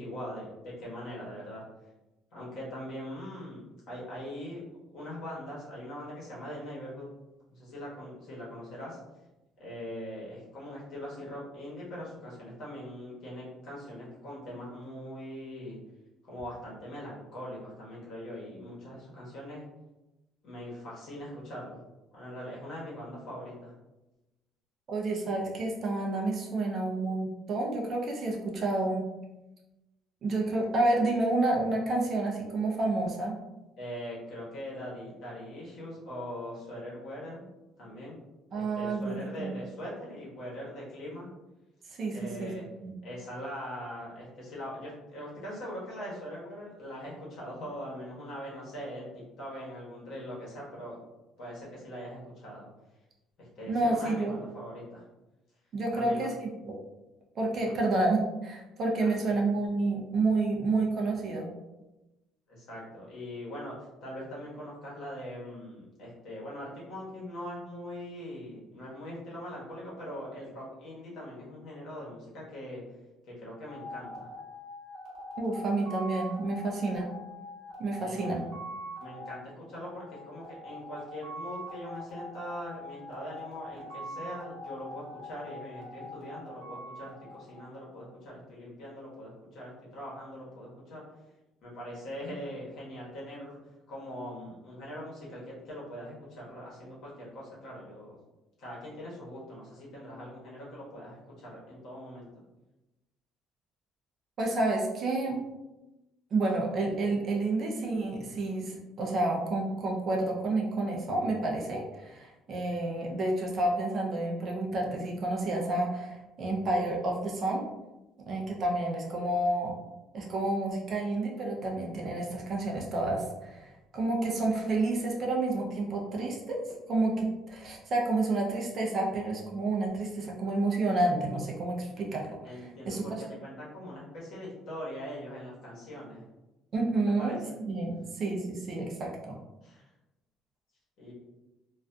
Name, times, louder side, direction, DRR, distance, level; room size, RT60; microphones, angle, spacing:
voice 1, 0.0-1.6 2.3-4.6 4.9-7.1 7.5-9.0 9.6-15.8 16.2-19.6 20.4-21.8 22.1-23.7 33.8-37.4 37.8-38.2 38.5-41.3 42.1-42.7 43.0-49.1 49.4-51.0 51.4-52.7 53.4-55.0 55.9-56.3 59.0-59.4 62.5-63.7 64.0-72.8 73.2-74.3 77.9-78.5 79.0-91.0 91.6-93.6 93.9-98.2 98.6-102.3 132.4-133.1 133.4-136.2 136.9-137.6 139.6-139.9 141.0-141.1, equal, 50° left, -6 dB, 1.0 m, -42 dB
voice 2, 24.9-29.1 30.2-33.4 38.5-39.5 42.0-42.5 42.8-42.9 53.7-54.4 55.7-56.7 57.4-61.5 75.4-77.1 77.8-78.4 104.4-105.4 106.3-117.6 118.3-119.8 120.1-126.6 126.9-133.2 136.7-137.4 137.7-139.3, right 2 dB, 35° right, -1 dB, 0.4 m, -30 dB
sound 1, 73.6-88.1, equal, 65° right, 0.7 m, -44 dB
2.6 x 2.3 x 2.2 m, 1.0 s
cardioid pair, 175°, 0 cm